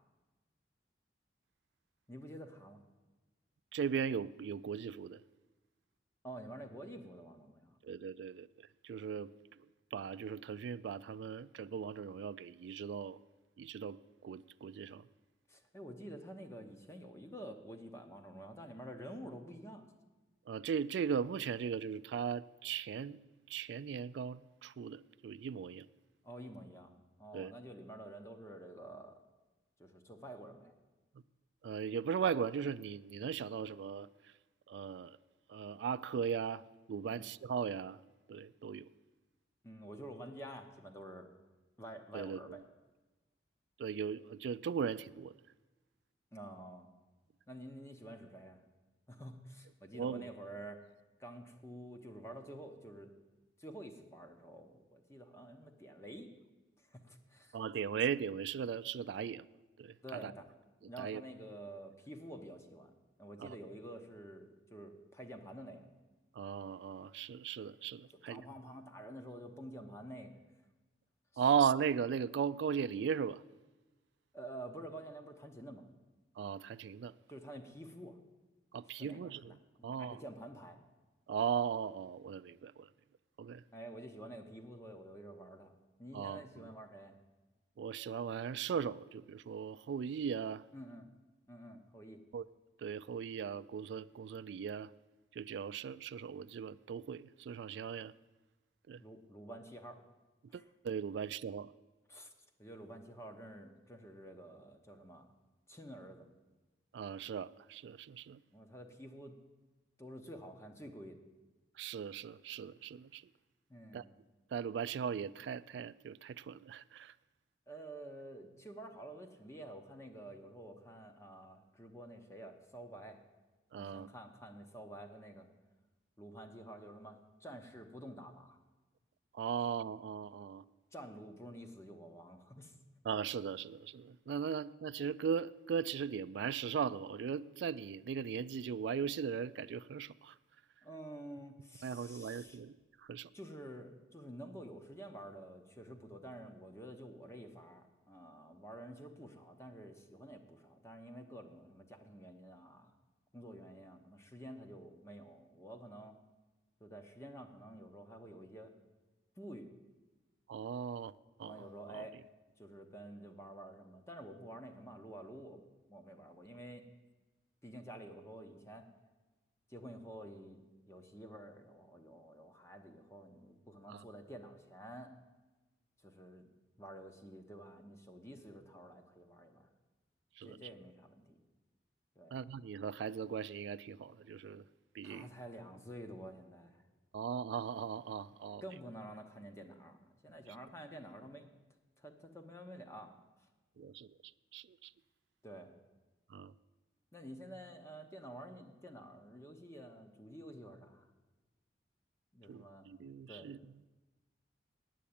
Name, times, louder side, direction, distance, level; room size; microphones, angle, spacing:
voice 1, 2.1-2.8 6.2-7.8 15.5-19.9 26.2-26.9 27.2-29.2 29.8-30.7 37.1-37.2 39.6-41.3 41.8-42.6 46.3-46.9 47.5-48.6 49.1-50.8 51.2-53.1 53.6-56.3 56.8-57.6 60.0-60.5 60.8-65.9 68.1-70.4 71.3-71.4 74.3-75.9 77.3-78.2 78.9-80.8 83.7-87.1 90.7-91.1 91.5-92.2 99.0-100.0 100.5-100.6 102.1-102.3 102.6-105.3 105.7-106.3 108.5-109.3 110.0-111.2 113.7-114.1 117.7-123.2 123.8-125.5 126.2-128.6 130.9-132.7 140.8-142.6 143.3-152.9 153.3-156.2 156.8-158.7 159.4-159.7 161.4-162.2 162.6-165.6 165.9-166.8 167.6-168.9 169.7-170.6 170.8-175.1 176.0-176.5 176.8-179.7 180.4-181.4 182.2-182.4 185.0-186.8 188.6-191.5 192.0-193.5 195.4-195.7 197.1-201.1 202.3-202.9 203.3-203.5, right 1 dB, 15° left, 0.9 m, -50 dB
voice 2, 3.7-5.2 7.8-8.5 8.8-9.3 9.9-13.2 13.6-15.0 20.5-23.2 23.5-25.9 27.3-27.5 31.6-34.1 34.7-35.2 35.5-36.6 36.9-38.0 38.3-38.9 42.1-42.6 43.8-45.3 49.9-50.2 57.5-59.5 59.8-60.3 61.0-61.2 63.4-63.6 66.3-68.4 71.4-73.4 76.4-77.1 78.7-79.5 79.8-80.2 81.3-82.9 83.4-83.6 86.1-86.7 87.8-90.6 92.3-92.5 92.8-94.9 95.3-98.1 98.9-99.0 100.5-101.7 106.9-108.4 111.8-113.2 113.9-114.0 114.5-117.1 123.7-124.1 129.3-130.6 133.1-140.4 141.8-142.8 143.0-143.3 160.5-161.1 161.4-161.7 161.9-162.0 173.9-174.0 180.4-180.6 182.3-184.6 184.9-185.3 187.1-188.6 193.8-194.1 194.5-194.9 196.3-196.5 202.5-203.6, right 7 dB, 80° right, 0.3 m, -38 dB
9.2 x 8.5 x 8.5 m
head